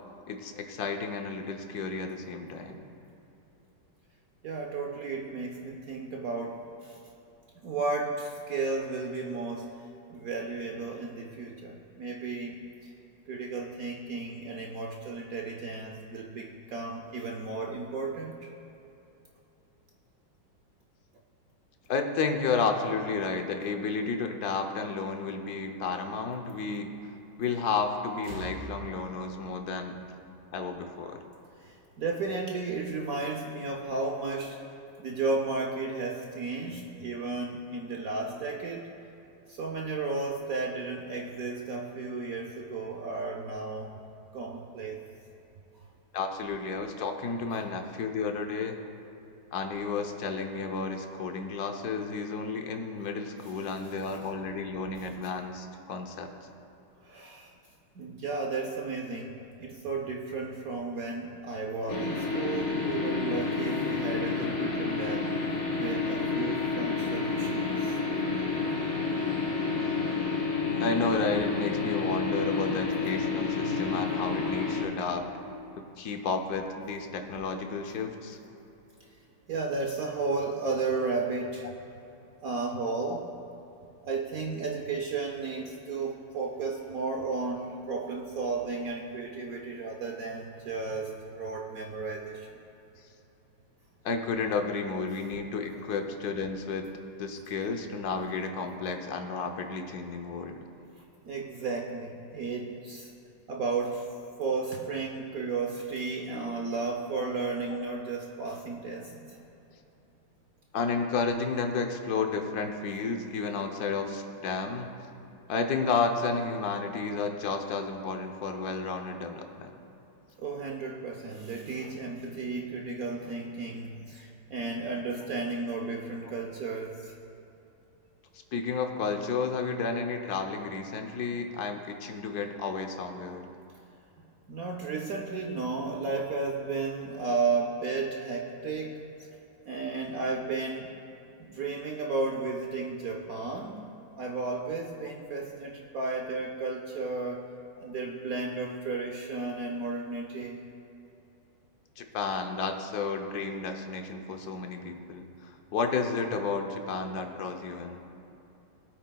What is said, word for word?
It's exciting and a little scary at the same time. Yeah, totally. It makes me think about what skills will be most valuable in the future. Maybe critical thinking and emotional intelligence will become even more important. I think you're absolutely right. The ability to adapt and learn will be paramount. We will have to be lifelong learners more than ever before. Definitely, it reminds me of how much the job market has changed even in the last decade. So many roles that didn't exist a few years ago are now commonplace. Absolutely. I was talking to my nephew the other day and he was telling me about his coding classes. He's only in middle school and they are already learning advanced concepts. Yeah, that's amazing. It's so different from when I was in school. We were lucky if we had a computer lab with a few functional machines. I know, right? It makes me wonder about the educational system and how it needs to adapt to keep up with these technological shifts. Yeah, that's a whole other rabbit uh, hole. I think education needs to focus more on problem solving and creativity rather than just rote memorization. I couldn't agree more. We need to equip students with the skills to navigate a complex and rapidly changing world. Exactly. It's about fostering curiosity and a love for learning, not just passing tests. And encouraging them to explore different fields, even outside of STEM. I think the arts and humanities are just as important for well rounded development. Oh, one hundred percent. They teach empathy, critical thinking, and understanding of different cultures. Speaking of cultures, have you done any traveling recently? I'm itching to get away somewhere. Not recently, no. Life has been a bit hectic, and I've been dreaming about visiting Japan. I've always been fascinated by their culture and their blend of tradition and modernity. Japan, that's a dream destination for so many people. What is it about Japan that draws you in?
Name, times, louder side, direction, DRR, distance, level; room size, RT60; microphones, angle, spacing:
voice 1, 0.3-2.8 21.9-26.9 27.4-30.0 30.5-31.2 46.1-48.8 49.5-56.3 70.8-75.2 75.8-78.4 81.6-81.7 83.0-83.2 94.0-96.9 97.2-100.6 110.7-114.9 115.5-119.7 128.5-133.4 152.0-158.0, left 4 dB, 65° left, 5 dB, 1.0 m, -32 dB
voice 2, 4.4-7.0 7.6-12.9 13.3-18.5 31.6-34.6 35.0-38.9 39.5-43.9 44.3-45.0 54.2-54.3 57.0-57.5 57.9-65.3 65.8-68.0 79.5-81.7 82.4-83.3 84.0-92.5 95.1-95.2 101.2-103.1 103.5-104.1 104.4-109.4 120.4-127.1 134.5-139.3 139.7-140.9 141.4-143.9 144.2-147.5 147.8-150.6, right 3 dB, 70° right, 1 dB, 0.8 m, -33 dB
sound 1, 27.5-27.8 28.1-30.9 32.0-32.1, right 3 dB, 90° right, 3.5 m, -45 dB
sound 2, 61.9-74.8, left 4 dB, 45° left, 3.0 m, -30 dB
20.0 x 8.8 x 2.3 m, 3.0 s
omnidirectional pair, 2.3 m